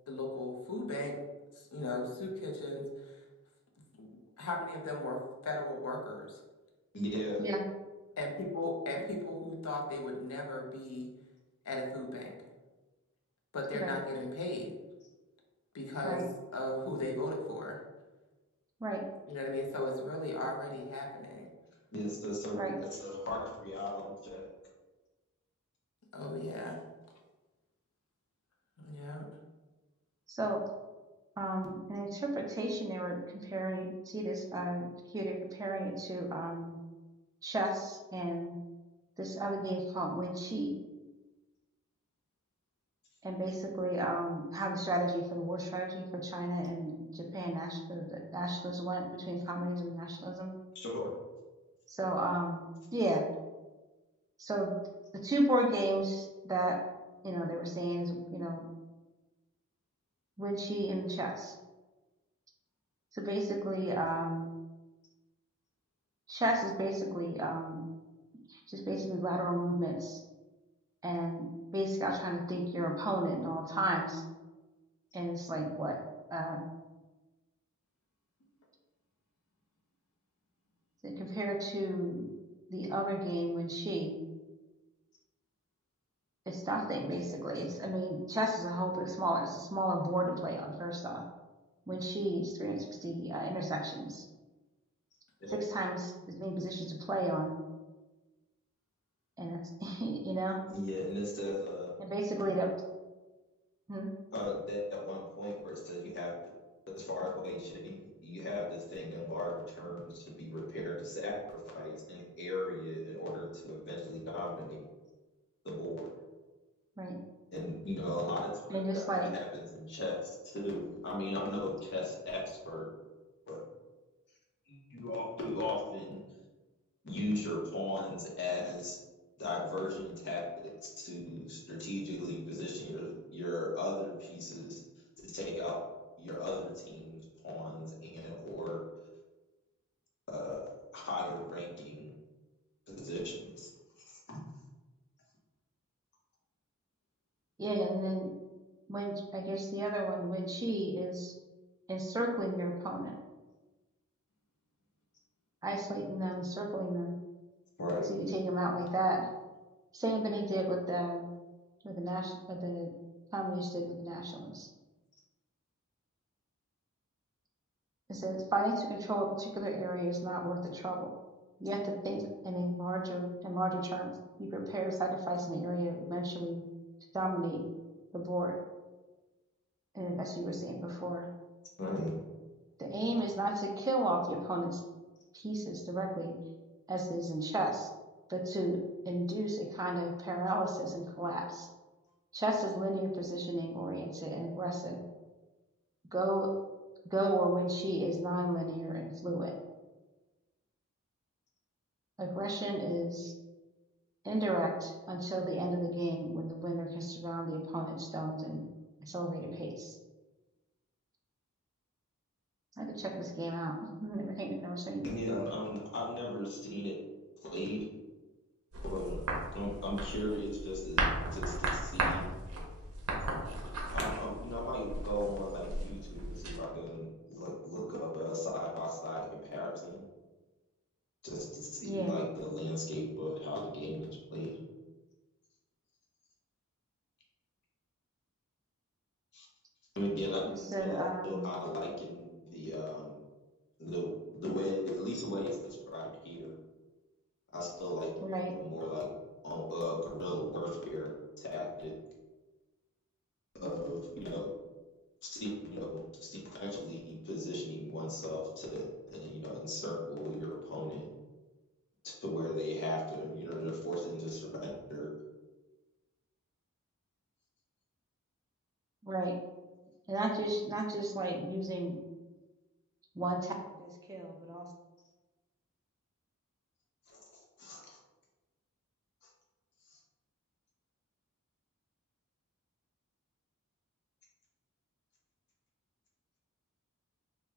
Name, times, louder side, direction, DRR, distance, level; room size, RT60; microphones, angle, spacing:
voice 1, 0.1-1.2 1.6-3.2 4.0-4.1 4.4-6.4 8.2-11.1 11.6-12.4 13.5-14.7 15.7-17.8 19.3-21.5 26.1-26.8 28.8-29.3, left 2 dB, 85° left, 1 dB, 0.6 m, -37 dB
voice 2, 6.9-7.4 21.9-24.5 50.7-51.1 95.4-95.6 100.7-101.9 104.3-106.3 106.9-114.8 115.6-116.1 117.5-122.9 123.5-123.6 124.7-126.2 127.0-129.0 129.4-134.8 135.2-135.8 136.2-137.2 137.4-138.8 140.3-142.1 142.9-143.7 144.1-144.4 157.8-158.1 181.8-182.1 215.0-216.9 217.4-217.9 218.8-219.2 219.5-222.3 223.9-230.0 231.2-234.6 239.3-239.5 240.0-243.2 243.8-244.1 244.4-246.5 247.5-249.1 249.4-251.1 251.4-251.9 253.6-254.5 255.2-261.1 262.0-265.1 277.1-277.2 277.6-278.0 279.9-280.0, left 1 dB, 55° left, -2 dB, 0.8 m, -38 dB
voice 3, 30.3-30.6 31.4-34.9 35.1-36.8 37.4-38.5 39.2-40.8 43.2-50.5 51.9-52.6 52.9-53.3 54.4-54.7 55.2-56.8 57.2-58.6 60.4-61.5 63.1-64.5 66.3-67.8 68.5-70.2 71.0-71.5 71.7-74.2 75.1-76.0 76.3-76.6 81.0-82.3 82.7-84.1 86.5-91.2 91.9-94.2 95.7-97.6 99.4-100.6 102.0-102.7 103.9-104.1 117.0-117.2 118.7-119.3 147.6-148.3 148.9-151.3 151.9-153.1 155.6-157.1 158.1-159.3 159.9-161.3 161.8-162.9 163.3-164.7 168.1-171.1 171.6-174.1 174.4-176.6 177.1-177.6 178.1-178.5 179.9-181.3 182.8-184.8 185.3-186.3 186.9-187.9 188.3-188.8 189.1-191.7 192.3-195.0 196.1-196.5 197.1-199.5 202.2-203.3 204.2-208.6 209.0-210.0 212.8-215.1 231.8-232.2 240.5-241.4 248.2-248.5 269.0-269.4 270.1-271.9 273.2-274.7, right 1 dB, 15° right, 2 dB, 0.4 m, -34 dB
sound 1, 218.7-226.6, right 1 dB, 85° right, 0.6 m, -36 dB
3.1 x 2.2 x 3.5 m, 1.2 s
head